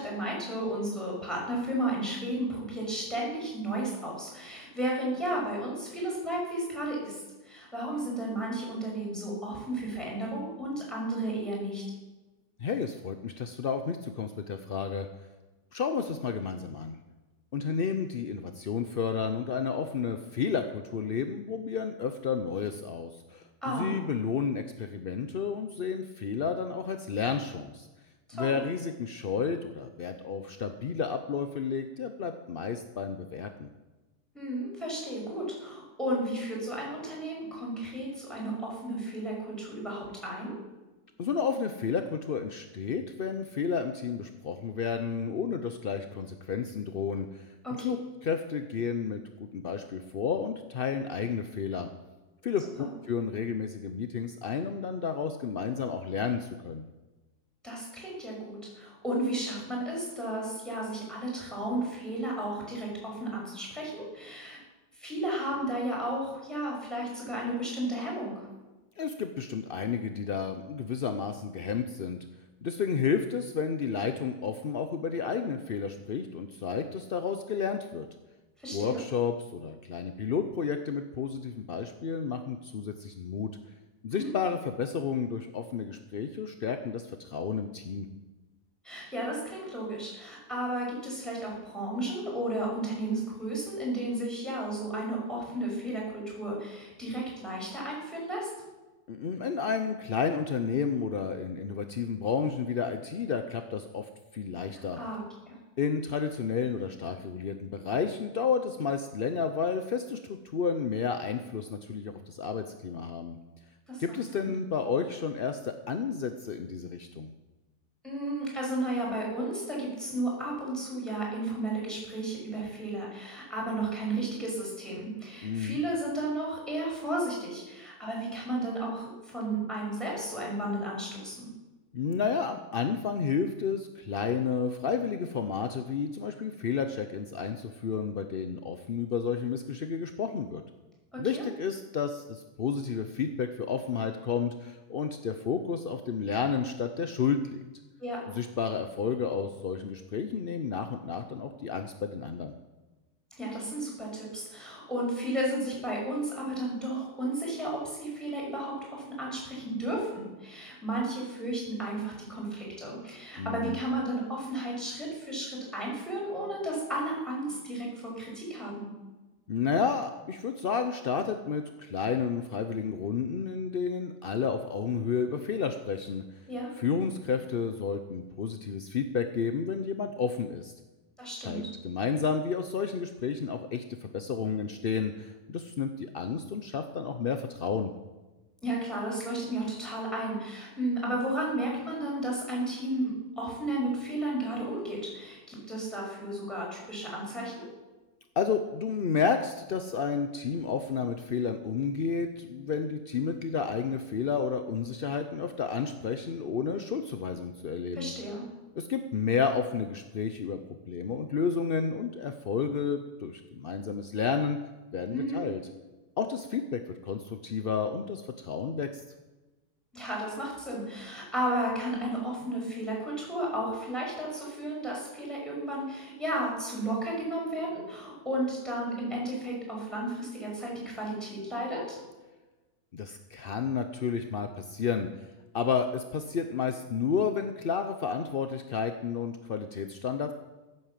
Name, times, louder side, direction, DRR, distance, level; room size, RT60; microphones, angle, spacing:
voice 1, 0.0-11.8 23.6-23.9 28.3-28.6 34.3-40.5 47.6-47.9 52.8-52.9 57.6-64.6 65.0-68.5 78.6-79.0 84.1-84.3 88.8-98.5 105.0-105.6 113.9-114.0 114.3-114.5 118.0-131.5 141.1-141.4 148.0-148.2 153.4-168.9 176.5-176.7 181.2-181.7 188.6-197.7 208.0-208.4 215.1-215.4 219.9-232.0, right 1 dB, ahead, -4 dB, 5.9 m, -33 dB
voice 2, 12.6-15.1 15.7-17.0 17.5-27.9 28.3-33.7 41.2-47.5 47.8-48.0 48.2-51.9 52.4-56.9 69.0-72.2 72.6-78.1 78.7-83.5 84.0-88.1 99.1-105.0 105.8-113.4 114.0-117.3 125.4-125.8 131.9-140.6 141.2-147.6 148.3-152.5 163.4-163.8 169.5-176.2 176.8-180.7 181.3-187.9 198.4-208.1 208.7-210.6 210.9-214.6 214.9-215.6 216.2-219.0 232.9-240.3, left 6 dB, 55° left, 7 dB, 0.6 m, -31 dB
15.0 x 8.8 x 7.5 m, 1.2 s
omnidirectional pair, 1.8 m